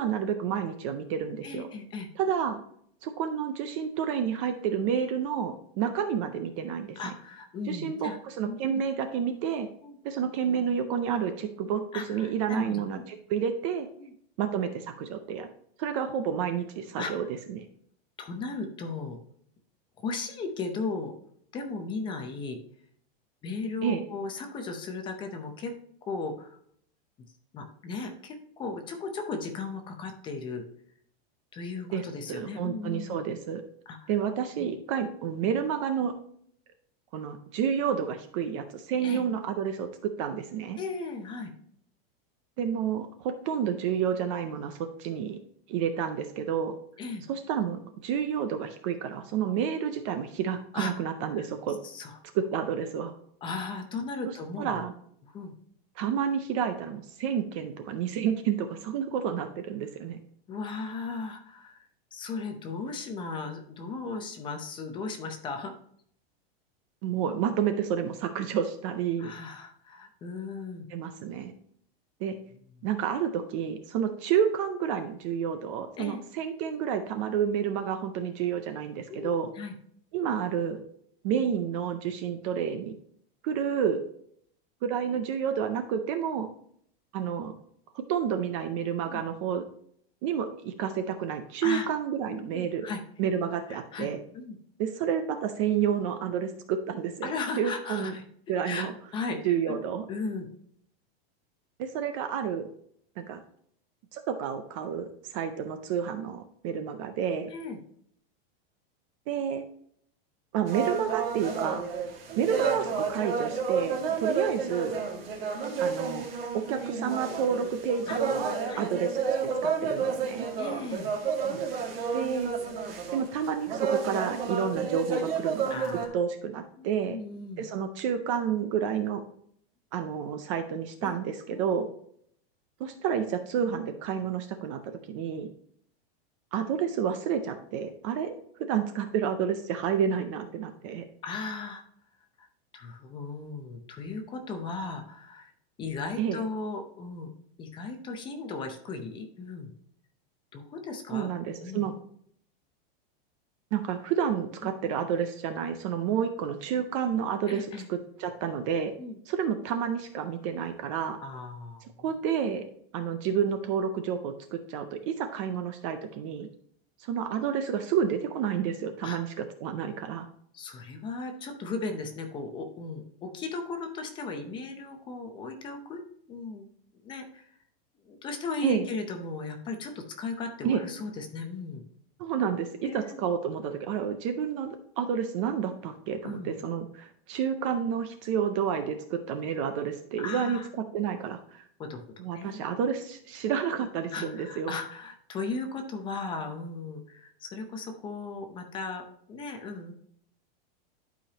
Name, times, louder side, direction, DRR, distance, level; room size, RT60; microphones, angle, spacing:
voice 1, 0.0-1.7 2.2-2.6 3.0-7.0 7.7-9.7 10.0-11.8 12.1-13.9 14.4-15.5 15.8-17.7 23.8-24.0 31.9-32.0 32.3-33.6 34.1-36.1 37.1-40.8 42.6-45.4 45.7-46.7 47.3-51.8 52.3-53.1 54.6-54.9 56.0-60.2 67.0-69.3 70.9-71.5 72.2-72.4 72.8-79.5 80.1-80.8 81.2-82.9 83.4-84.0 84.8-86.5 87.1-87.5 87.9-89.6 90.2-92.9 93.2-94.2 94.8-97.3 97.6-98.1 98.5-98.9 99.4-100.1 101.8-102.7 103.2-103.4 104.1-107.5 109.3-109.6 110.5-111.8 112.4-115.0 115.8-116.3 116.5-120.5 122.1-122.5 123.1-125.8 126.1-127.2 127.6-129.2 129.9-131.9 132.8-135.5 136.5-138.3 138.6-141.0 146.2-146.4 151.1-151.9 153.7-158.9 159.3-161.2 162.0-162.7 162.9-166.5 167.0-169.3 169.6-170.3 178.6-178.9 180.6-180.8 182.2-190.6 190.9-191.6 192.2-194.8, right 8 dB, 30° right, 8 dB, 0.5 m, -30 dB
voice 2, 1.4-2.1 7.0-8.2 8.4-8.8 9.8-10.0 11.9-13.0 14.0-14.1 17.0-17.1 18.2-19.2 20.0-21.1 21.5-22.6 23.4-25.7 26.0-26.6 27.5-30.6 31.5-33.2 33.9-34.1 34.6-34.7 39.0-39.2 40.8-41.5 46.5-46.7 47.0-47.2 50.7-51.5 51.8-52.2 53.4-54.9 55.2-55.5 60.5-61.9 62.1-65.7 69.2-70.8 76.0-76.2 79.1-79.7 89.0-89.2 91.6-91.9 92.3-93.0 93.7-94.6 97.2-98.2 98.6-99.4 99.7-99.8 100.1-100.5 107.5-107.8 114.0-114.2 118.1-118.2 118.7-118.9 119.8-120.1 120.6-121.1 121.4-121.6 125.7-126.2 126.8-127.6 131.0-131.2 131.5-131.8 141.2-141.8 142.4-142.5 142.7-145.5 145.8-147.3 147.6-149.7 150.5-151.3 151.6-151.9 154.6-154.7 157.5-157.9 159.0-159.2 161.2-161.9 169.0-169.2 170.5-176.6 176.9-177.5 178.0-181.8 182.8-183.2 186.2-186.5 190.2-190.7 191.8-192.0 192.3-192.7 194.1-199.9, left 4 dB, 15° left, 5 dB, 0.6 m, -36 dB
sound 1, 110.7-126.1, right 6 dB, 65° right, 2.1 m, -31 dB
11.5 x 5.0 x 2.9 m, 0.66 s
supercardioid pair, 170°, 31 cm